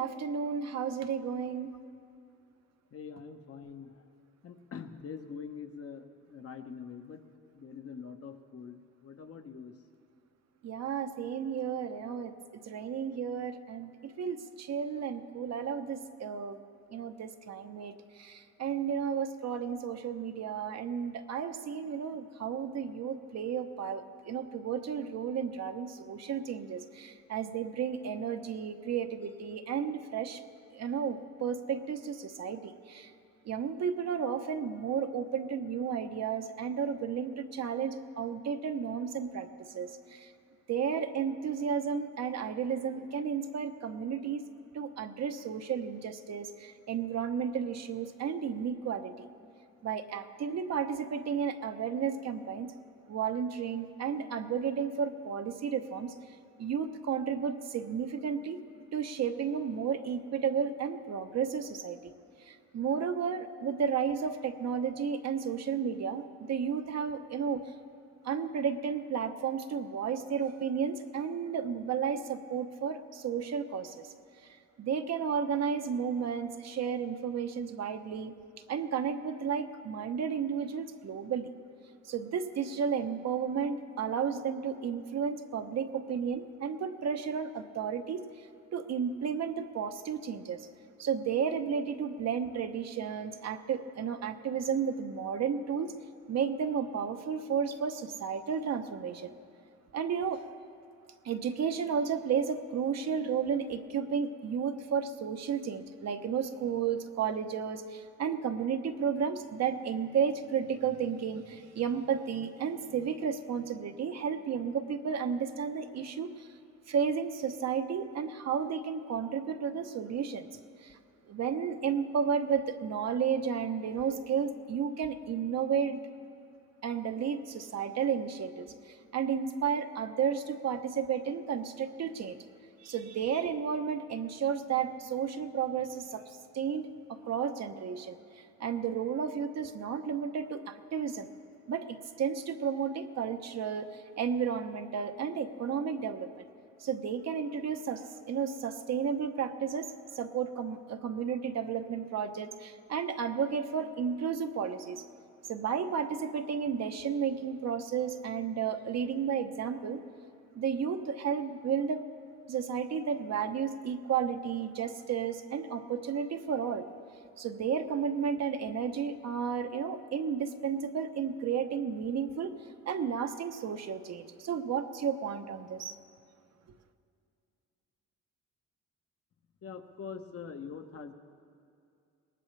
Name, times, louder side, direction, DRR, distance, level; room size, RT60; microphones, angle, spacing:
voice 1, 0.0-1.7 10.6-12.3 12.6-16.6 16.9-30.4 30.7-33.1 33.4-40.3 40.7-44.4 44.7-49.3 49.8-52.7 53.1-56.1 56.6-58.6 58.9-62.0 62.5-67.6 68.2-74.0 74.4-78.3 78.7-81.5 82.1-88.2 88.7-90.7 91.0-95.9 96.3-99.3 99.9-100.4 101.2-116.5 116.9-120.5 120.8-121.0 121.3-126.0 126.8-132.4 132.8-141.3 141.7-146.4 146.8-149.9 150.1-155.0 155.5-160.0 160.5-162.0 162.5-166.9 167.4-172.5 172.9-176.0, right 7 dB, 60° right, 7 dB, 1.0 m, -33 dB
voice 2, 2.9-4.1 4.4-7.3 7.5-9.7 179.6-181.1, left 6 dB, 50° left, 6 dB, 1.1 m, -44 dB
22.5 x 18.5 x 3.3 m, 2.4 s
cardioid pair, 90°, 30 cm